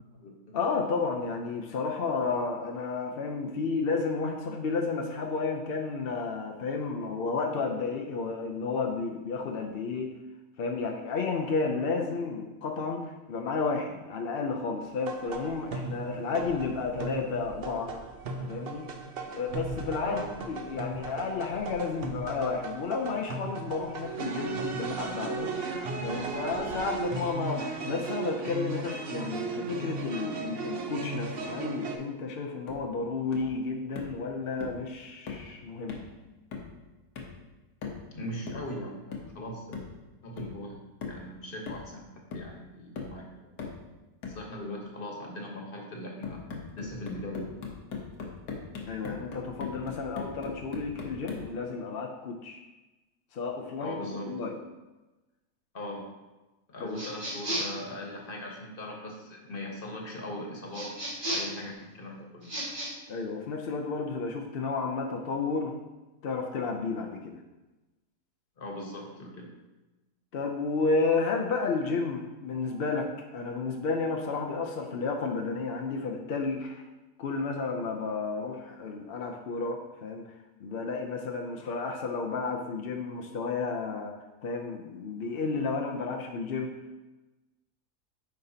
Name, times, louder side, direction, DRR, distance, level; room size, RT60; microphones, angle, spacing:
voice 1, 0.0-0.8 20.0-20.5 38.1-39.9 40.2-40.8 41.1-42.0 42.3-43.5 44.3-46.5 46.8-47.5 53.8-54.4 55.7-56.1 56.7-60.9 61.3-62.5 68.6-69.5, left 1 dB, 35° left, 0 dB, 1.2 m, -40 dB
voice 2, 0.5-10.1 10.6-18.0 18.4-18.9 19.3-25.5 26.0-36.0 48.9-52.6 53.3-54.0 54.2-54.6 56.8-57.1 63.1-65.8 66.2-67.4 70.3-76.9 77.2-80.2 80.6-84.1 84.4-86.8, left 4 dB, 70° left, 2 dB, 0.5 m, -32 dB
sound 1, 15.1-32.0, right 4 dB, 55° right, 0.6 m, -36 dB
sound 2, 32.7-32.9 33.3-33.6 34.0-34.2 34.6-34.9 35.3-35.5 35.9-36.1 36.5-36.8 37.2-37.4 37.8-38.1 38.5-38.7 39.1-39.4 39.7-40.0 40.4-40.6 41.0-41.3 41.7-42.0 42.3-42.6 43.0-43.2 43.6-43.9 44.2-44.5 46.2-51.5, left 5 dB, 90° left, 1.6 m, -40 dB
sound 3, 56.9-57.8 60.7-61.6 62.4-62.9, right 1 dB, 35° right, 1.4 m, -33 dB
8.8 x 5.4 x 2.8 m, 1.1 s
omnidirectional pair, 1.7 m